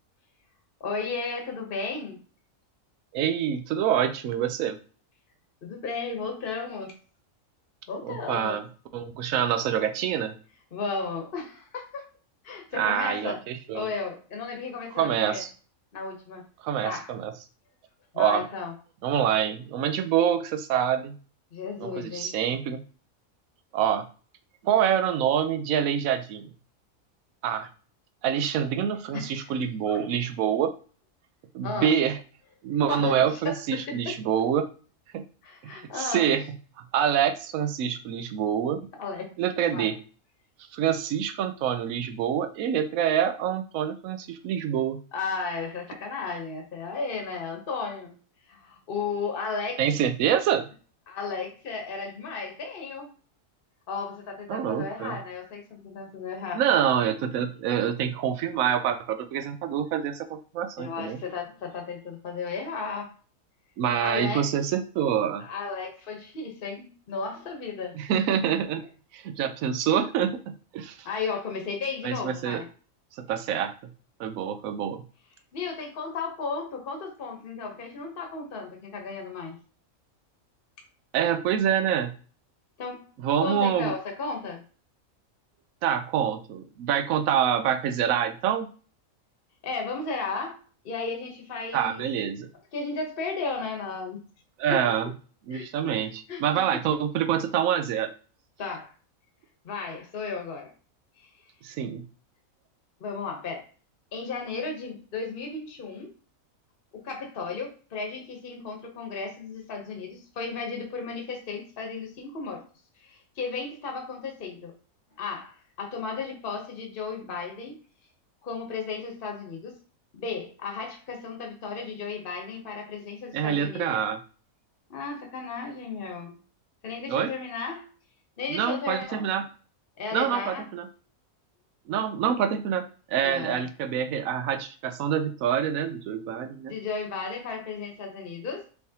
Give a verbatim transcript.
Oiê, tudo bem? Ei, tudo ótimo, e você? Tudo bem, voltamos. Voltamos. Opa, vamos continuar a nossa jogatina? Vamos. Você Aí, ó, começa? Ou fechou. eu? Eu não lembro quem começou na primeira, Começo, na última. começo, Tá, começo. vai Ó, então. vamos lá, hein? Uma de boa, que você sabe, uma coisa Jesus, de hein? sempre. Ó, qual era o nome de Aleijadinho? A. Alexandrino Francisco Libo- Lisboa. Ah, B. Manuel Francisco Lisboa. ah, C. Alex Francisco Lisboa. Alex, Letra vai. D. Francisco Antônio Lisboa. E letra E. Antônio Francisco Lisboa. Ah, essa é sacanagem. Essa é a E, né? Antônio. O Alex, Tem certeza? Alex era demais. Tenho. Ó, você tá Ah, tentando fazer não, eu tá. errar, né? Eu sei que você tá tentando fazer eu errar. Não, eu, tô tent- eu eu tenho que confirmar, é o papel do apresentador fazer essa confirmação, Eu acho que entendeu? você tá, você tá tentando fazer eu errar. Mas Alex, você acertou. Alex foi difícil, hein? Nossa vida. Já pensou? Aí, ó, comecei bem de Mas vai novo, né? ser. Você tá certo. Foi boa, foi boa. Viu? Tem que contar o ponto. Quantos pontos, então? Porque a gente não tá contando quem tá ganhando mais. É, pois é, né? Então, conta então. Vamos. Você conta? Tá, conto. Vai contar, vai zerar então? É, vamos zerar. E aí a gente faz. Tá, beleza. Porque a gente já se perdeu, né? na- É, justamente. Mas vai lá, então por enquanto você tá um a zero. Tá. Vai, sou eu agora. Sim. Vamos lá, pera. Em janeiro de dois mil e vinte e um, o Capitólio, prédio em que se encontra o Congresso dos Estados Unidos, foi invadido por manifestantes, fazendo cinco mortos. Que evento estava acontecendo? A. A tomada de posse de Joe Biden como presidente dos Estados Unidos. B. A ratificação da vitória de Joe Biden para a presidência dos É a Estados letra Unidos. A. Ah, sacanagem, meu. Você nem deixou eu Oi? terminar? Nem deixou eu Não, pode terminar. terminar. É a Não, letra não, pode A? terminar. Não, não, pode terminar. É, a Ah, letra B é a ratificação da vitória, né, do Joe Biden, né? de Joe Biden para a presidência dos Estados Unidos.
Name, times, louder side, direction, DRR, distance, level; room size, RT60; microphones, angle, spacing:
voice 1, 0.8-2.2 5.6-6.9 7.9-8.6 10.7-12.1 12.4-13.4 13.7-15.4 15.9-16.4 16.8-17.1 18.1-18.7 21.5-22.3 29.1-29.5 29.9-30.0 31.6-32.0 32.9-34.2 35.4-36.3 39.0-39.3 39.7-39.9 45.1-48.1 48.5-49.8 51.1-53.1 53.9-56.6 60.8-63.1 64.0-64.5 65.4-68.0 71.0-72.7 75.5-79.6 82.8-83.1 83.4-84.6 89.6-90.6 90.8-92.0 92.7-94.2 94.7-94.8 95.5-95.9 96.3-96.4 98.6-98.9 99.6-100.7 101.2-101.3 103.0-103.7 104.1-106.1 106.9-112.7 113.0-114.7 115.2-117.8 118.4-119.8 120.1-124.0 124.9-126.4 126.8-127.9 128.4-129.3 130.0-130.6 133.2-133.7 136.7-138.7, left 4 dB, 45° left, 2 dB, 1.1 m, -34 dB
voice 2, 3.1-4.8 8.0-8.6 8.9-10.3 12.7-13.9 15.0-15.5 16.6-17.3 18.2-18.4 19.0-21.2 21.8-22.8 23.7-24.1 24.6-26.5 27.4-27.7 28.2-30.7 31.5-32.2 32.6-34.7 35.1-35.2 35.6-36.4 36.9-38.8 39.4-40.0 40.7-45.0 49.8-50.7 54.5-55.2 56.5-61.2 63.8-65.4 68.0-68.8 69.1-71.1 72.0-72.6 73.2-73.7 74.2-75.0 81.1-82.1 83.2-83.9 85.8-88.7 91.7-92.5 94.6-95.1 95.5-96.1 96.4-98.1 101.6-102.1 123.3-124.2 127.1-127.3 128.5-129.4 130.1-130.9 131.9-136.7, right 9 dB, 75° right, 8 dB, 1.0 m, -26 dB
4.6 x 3.4 x 2.8 m, 0.38 s
omnidirectional pair, 1.5 m